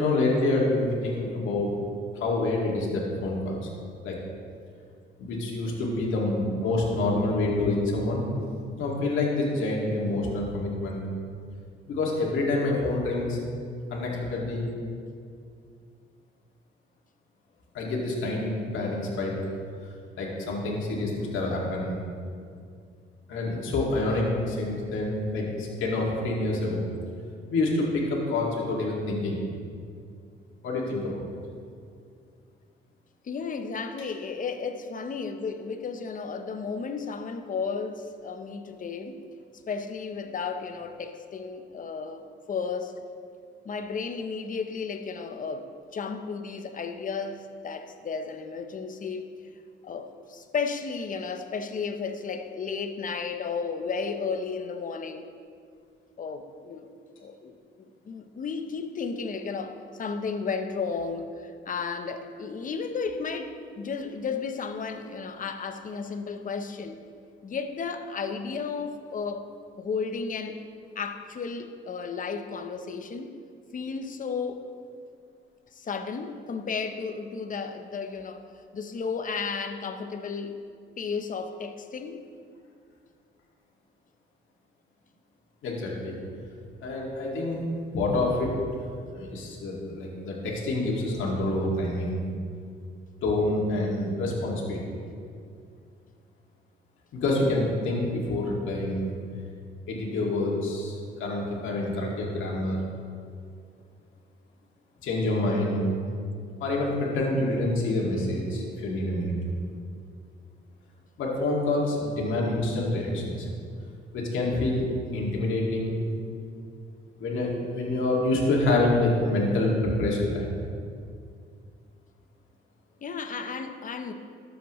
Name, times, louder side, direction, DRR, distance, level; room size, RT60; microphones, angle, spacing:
voice 1, 0.0-1.8 2.2-3.7 4.0-4.2 5.2-8.2 8.8-11.0 11.9-13.4 13.9-14.7 17.7-19.3 20.2-22.0 23.3-26.8 27.5-29.4 30.6-31.2 85.6-86.1 86.8-88.5 89.1-92.2 93.2-94.8 97.1-99.1 99.9-102.8 105.0-105.8 106.6-109.4 111.2-113.5 114.1-114.9 115.1-116.0 117.2-120.5, left 2 dB, 80° left, -3 dB, 2.1 m, -27 dB
voice 2, 33.2-39.2 39.7-43.0 43.6-49.3 49.8-55.3 56.2-56.9 57.2-57.6 58.1-67.0 67.4-69.4 69.8-70.6 71.0-73.4 73.7-74.7 75.7-78.4 78.7-80.6 81.0-82.2 123.0-124.1, left 5 dB, 40° left, 7 dB, 0.8 m, -33 dB
12.5 x 7.2 x 3.1 m, 2.3 s
cardioid pair, 90°, 20 cm